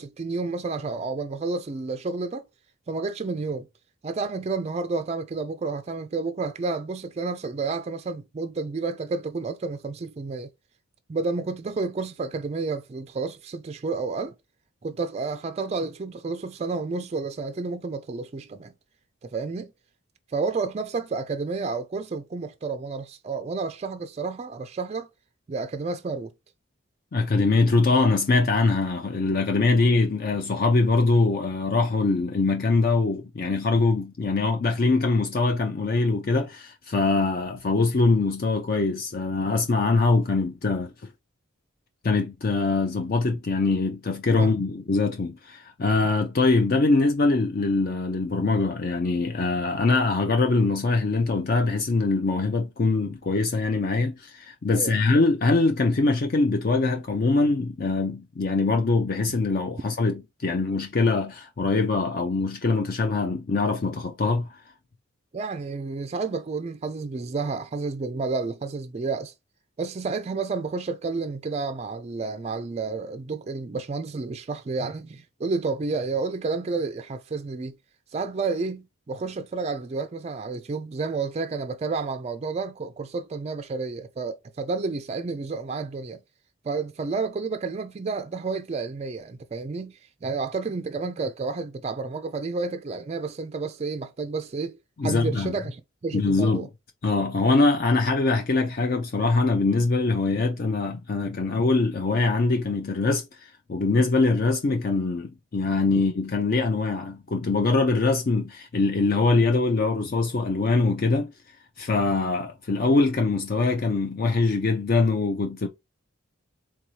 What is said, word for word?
ستين يوم مثلا عشان عقبال ما اخلص الشغل ده. فما جاتش من يوم. هتعمل كده النهارده وهتعمل كده بكره وهتعمل كده بكره، هتلاقي هتبص تلاقي نفسك ضيعت مثلا مده كبيره تكاد تكون اكتر من خمسين في المية. بدل ما كنت تاخد الكورس في اكاديميه في- تخلصه في ست شهور او اقل، كنت هت- هتاخده على اليوتيوب تخلصه في سنه ونص ولا سنتين، وممكن ما تخلصوش كمان. انت فاهمني؟ فوضعت نفسك في اكاديميه او كورس بتكون محترم. وانا رس... آه، وانا ارشحك الصراحه، ارشح لك لاكاديميه اسمها روت. أكاديمية روت، اه أنا سمعت عنها الأكاديمية دي. آه، صحابي برضو آه، راحوا المكان ده، ويعني خرجوا يعني اه داخلين كان المستوى كان قليل وكده. ف... فوصلوا لمستوى كويس. آه، أسمع عنها، وكانت آه، كانت آه، ظبطت يعني اه تفكيرهم وذاتهم. آه، طيب ده بالنسبة لل... لل... للبرمجة. يعني آه، أنا هجرب النصائح اللي أنت قلتها بحيث إن الموهبة تكون كويسة يعني معايا. بس ايوه هل هل كان في مشاكل بتواجهك عموما؟ آه، يعني برضو بحيث إن لو حصلت يعني مشكلة قريبة أو مشكلة متشابهة نعرف نتخطاها. يعني ساعات بكون حاسس بالزهق، حاسس بالملل، حاسس باليأس. بس ساعتها مثلا بخش اتكلم كده مع ال مع ال- الدك الباشمهندس اللي بيشرح لي يعني. يقول لي طبيعي، يقول لي كلام كده يحفزني بيه. ساعات بقى ايه، بخش اتفرج على الفيديوهات مثلا على اليوتيوب. زي ما قلت لك انا بتابع مع الموضوع ده ك- كورسات تنمية بشرية. ف... فده اللي بيساعدني بيزق معايا الدنيا. ف... فاللي انا كل اللي بكلمك فيه ده ده هوايتي العلمية. انت فاهمني؟ يعني اعتقد انت كمان ك... كواحد بتاع برمجة، فدي هوايتك العلمية. بس انت بس ايه محتاج بس ايه، حد زبدة. يرشدك عشان تخش في بالظبط. الموضوع. اه هو انا انا حابب احكي لك حاجه بصراحه. انا بالنسبه للهوايات، انا انا كان اول هوايه عندي كانت الرسم. وبالنسبه للرسم كان يعني كان ليه انواع. كنت بجرب الرسم ال- اللي هو اليدوي، اللي هو الرصاص والوان وكده. ففي الاول كان مستواي كان وحش جدا، وكنت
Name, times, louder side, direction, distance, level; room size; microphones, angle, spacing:
voice 1, 0.0-2.4 2.9-3.7 4.0-10.5 11.1-14.3 14.8-18.7 19.2-19.7 20.3-25.1 25.5-26.3 44.4-44.5 54.7-55.0 65.3-69.3 69.8-77.8 78.1-86.2 86.6-94.8 95.0-96.7, right 4 dB, 30° right, 0.3 m, -30 dB
voice 2, 27.1-40.9 42.0-64.5 95.0-95.5 96.1-96.7 97.0-111.3 111.8-115.7, left 3 dB, 45° left, 0.5 m, -23 dB
4.5 x 3.8 x 2.7 m
head